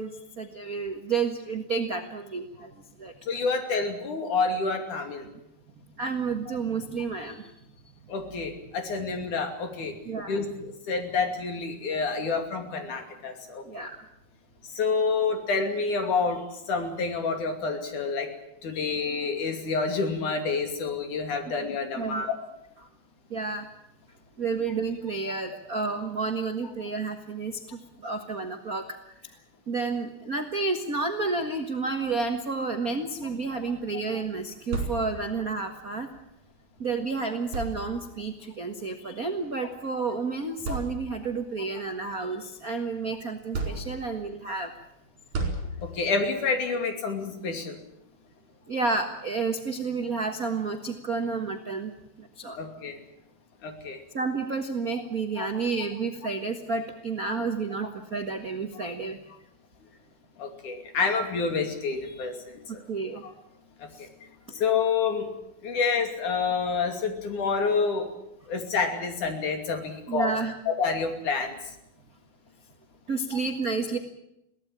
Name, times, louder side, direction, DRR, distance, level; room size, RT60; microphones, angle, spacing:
voice 1, 0.0-2.7 3.0-3.1 5.7-7.5 10.0-10.4 13.6-14.0 18.7-19.0 22.0-22.3 23.3-23.7 24.4-28.9 29.2-29.3 29.7-36.1 36.8-44.7 48.7-51.9 52.2-52.6 54.1-59.2 62.7-63.2 63.9-64.1 70.1-70.5 73.1-74.0, right 4 dB, 75° right, 5 dB, 0.8 m, -31 dB
voice 2, 3.3-5.3 8.1-10.0 10.3-13.9 14.6-16.4 16.7-18.3 18.6-22.3 40.7-40.8 45.8-47.8 52.6-53.0 53.6-54.0 55.4-55.5 57.3-57.4 58.8-58.9 60.4-62.8 63.8-64.1 64.5-65.3 65.6-68.1 68.5-70.3 70.7-71.7, left 4 dB, 55° left, 6 dB, 4.0 m, -28 dB
sound 1, 34.4-35.5 36.8-36.9 37.4-38.3 39.4-39.6 40.1-40.2 40.6-41.4 41.9-43.0 43.5-44.3 45.3-46.2, right 2 dB, 50° right, 5.8 m, -34 dB
23.0 x 17.5 x 8.8 m, 0.80 s
omnidirectional pair, 4.4 m